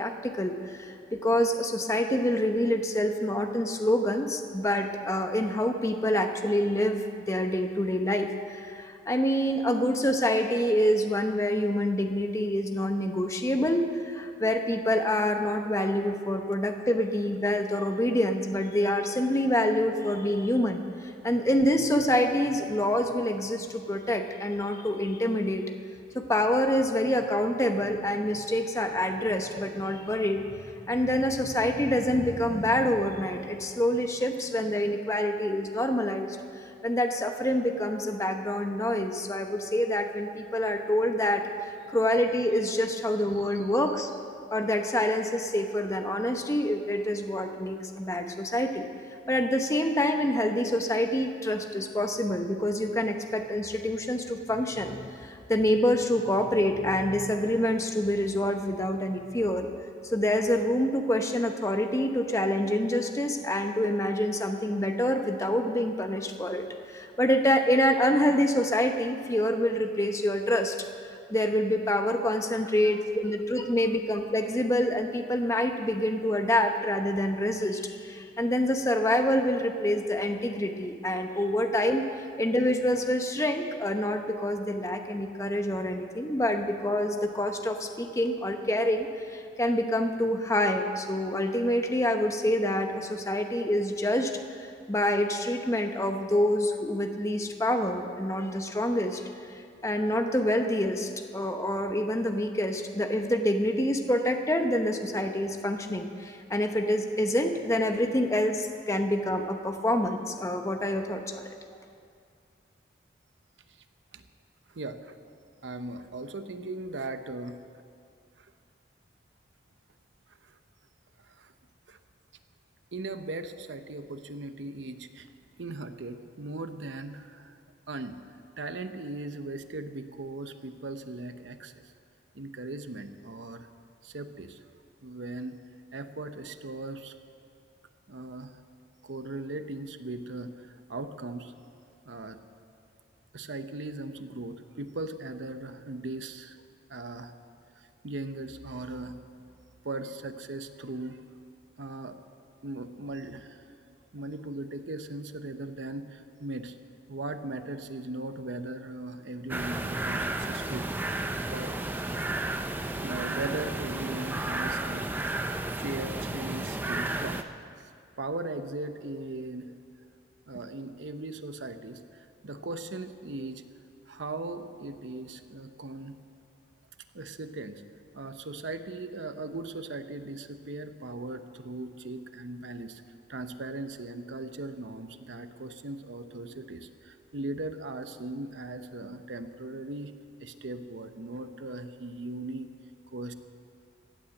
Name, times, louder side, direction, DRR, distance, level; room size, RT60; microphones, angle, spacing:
voice 1, 0.0-25.7 26.1-44.1 44.5-48.9 49.3-59.7 60.0-70.7 71.3-82.1 82.4-111.4, left 1 dB, 15° left, 5 dB, 0.8 m, -27 dB
voice 2, 72.8-73.4 82.3-82.4 111.8-111.9 114.1-114.2 114.7-115.2 115.6-117.6 118.4-118.5 120.4-120.6 121.2-121.5 121.9-122.0 122.9-125.3 125.6-127.6 127.9-128.2 128.6-131.9 132.3-133.7 134.0-134.7 135.0-135.6 135.9-137.1 138.1-138.5 139.0-141.5 142.1-142.4 143.3-146.6 146.9-147.3 147.8-149.5 149.8-151.2 151.8-152.2 152.6-156.8 157.1-160.9 161.3-161.8 162.9-165.1 165.8-167.4 167.8-167.9 168.2-169.7 170.5-173.6 174.1-176.1 177.1-177.8 178.1-183.0 183.3-190.1 190.4-192.7 193.1-193.3, right 2 dB, 90° right, 10 dB, 0.8 m, -38 dB
sound 1, 159.5-167.4, right 2 dB, 10° right, 0.5 m, -32 dB
16.0 x 8.8 x 7.8 m, 2.4 s
head